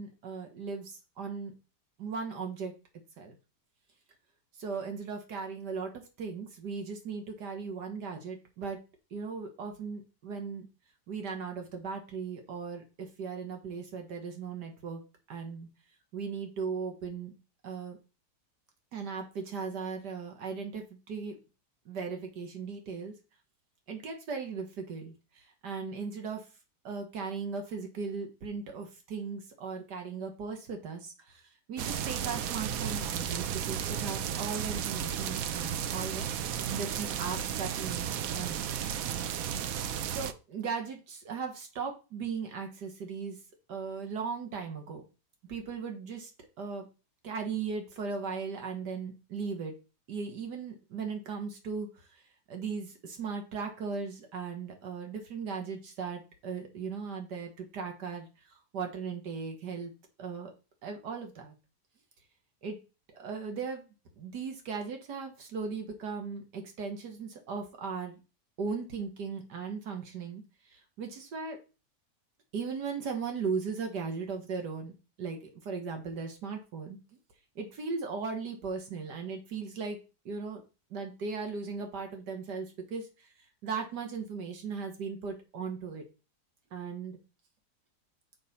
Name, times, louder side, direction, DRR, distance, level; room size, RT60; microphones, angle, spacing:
voice 1, 0.0-1.5 2.0-2.7 3.2-3.3 4.6-8.8 9.1-10.7 11.1-15.0 15.3-15.7 16.1-17.3 17.6-18.0 18.9-21.4 21.9-23.1 23.9-26.4 26.8-31.4 31.7-36.2 36.7-38.6 40.1-43.4 43.7-45.0 45.5-46.3 46.6-46.9 47.2-49.7 50.1-51.9 52.5-58.3 58.7-59.9 60.2-60.5 60.8-61.5 62.6-62.8 63.1-63.9 64.2-68.2 68.6-70.4 70.7-71.6 72.5-74.9 75.2-77.0 77.6-80.0 80.3-80.6 80.9-83.1 83.6-86.0 86.7-87.2, right 5 dB, 90° right, 4 dB, 2.0 m, -37 dB
sound 1, 31.8-40.3, right 9 dB, 65° right, 1.0 m, -34 dB
6.5 x 5.5 x 5.6 m, 0.31 s
omnidirectional pair, 1.7 m